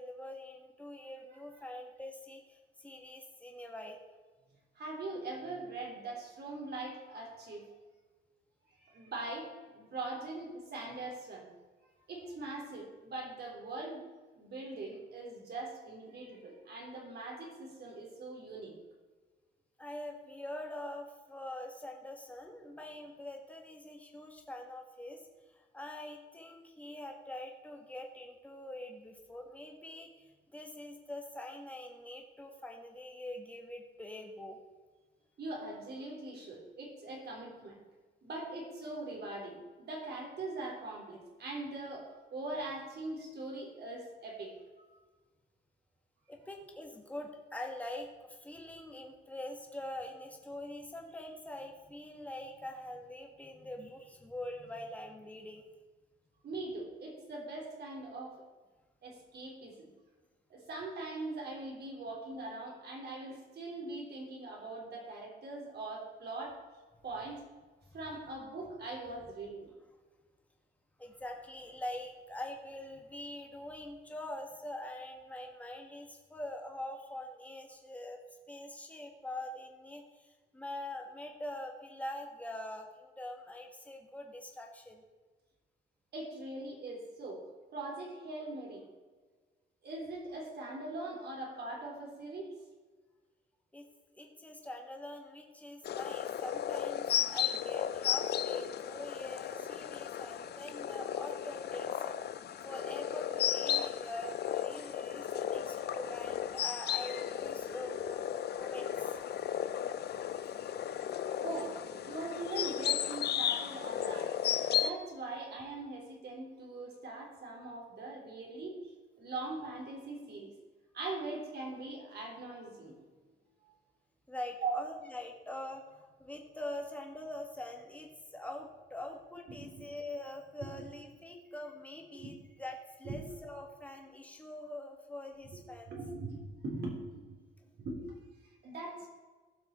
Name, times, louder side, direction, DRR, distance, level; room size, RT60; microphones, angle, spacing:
voice 1, 0.0-4.1 19.8-25.2 25.5-34.6 46.3-55.6 71.0-78.2 78.5-85.0 93.7-93.9 94.1-102.1 102.6-109.2 124.3-132.3 132.6-136.0, left 1 dB, 5° left, 1 dB, 1.8 m, -44 dB
voice 2, 4.8-7.6 8.8-11.5 12.1-14.0 14.4-18.7 35.4-37.8 38.2-44.5 56.4-58.4 59.0-59.9 60.5-66.6 67.0-67.4 67.9-69.7 86.1-88.9 89.8-92.5 111.3-114.3 114.7-118.8 119.2-120.5 120.9-123.0 124.6-124.7 129.5-129.7 130.8-130.9 132.1-132.3 133.0-133.2 135.9-137.2 137.8-138.2 138.6-139.1, right 2 dB, 55° right, -1 dB, 3.7 m, -41 dB
sound 1, 95.8-114.9, left 10 dB, 55° left, 0.5 m, -35 dB
16.0 x 6.0 x 4.4 m, 1.3 s
cardioid pair, 90°, 20 cm